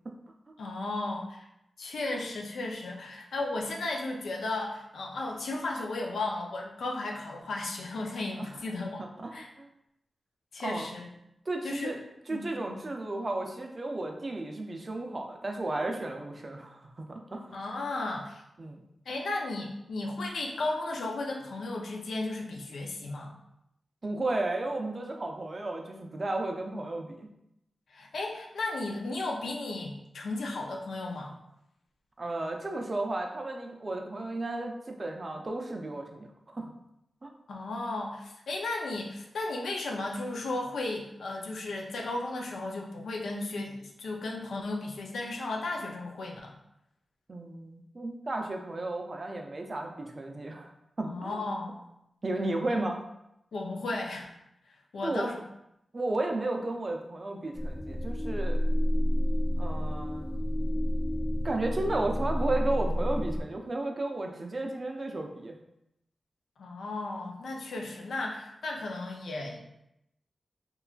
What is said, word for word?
哦，确实确实，哎，我现在就是觉得，嗯，哦，其实化学我也忘了，我高考还考过化学，我现在也不记得了。确哦，实，对，其实就是，就这种制度的话，我其实觉得我地理是比生物好的，但是我还是选了物生。啊，嗯，哎，那你你会高中的时候会跟朋友之间就是比学习吗？不会，因为我们都是好朋友，就是不太会跟朋友比。哎，那你你有比你成绩好的朋友吗？呃，这么说的话，他们应我的朋友应该基本上都是比我成绩好。哦，哎，那你那你为什么就是说会呃，就是在高中的时候就不会跟学就跟朋友比学习，但是上了大学之后会呢？嗯，嗯大学朋友好像也没咋比成绩。哦，你你会吗？我不会，我倒是，就我我我也没有跟我的朋友比成绩，就是嗯、感觉真的我从来不会跟我朋友比成绩，我可能会跟我直接的竞争对手比。哦，那确实，那那可能也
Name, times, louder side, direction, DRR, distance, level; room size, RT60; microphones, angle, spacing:
voice 1, 0.6-1.4 1.8-9.1 9.3-9.5 10.5-11.1 11.6-11.9 12.3-12.4 17.5-18.4 19.1-23.3 27.9-31.4 37.5-46.5 51.0-51.8 53.5-54.3 54.9-55.4 66.6-69.6, left 2 dB, 85° left, 0 dB, 0.4 m, -35 dB
voice 2, 9.0-9.7 10.6-10.9 11.5-12.0 12.3-17.6 18.6-18.8 24.0-27.3 32.2-36.7 37.2-37.3 47.3-50.7 51.0-51.4 52.2-53.0 55.0-55.3 55.9-58.6 59.6-60.3 61.4-65.6, right 2 dB, 45° right, 3 dB, 0.4 m, -33 dB
sound 1, 57.5-63.4, equal, 20° left, 0.4 m, -29 dB
3.0 x 2.2 x 2.4 m, 0.82 s
cardioid pair, 55°, 0 cm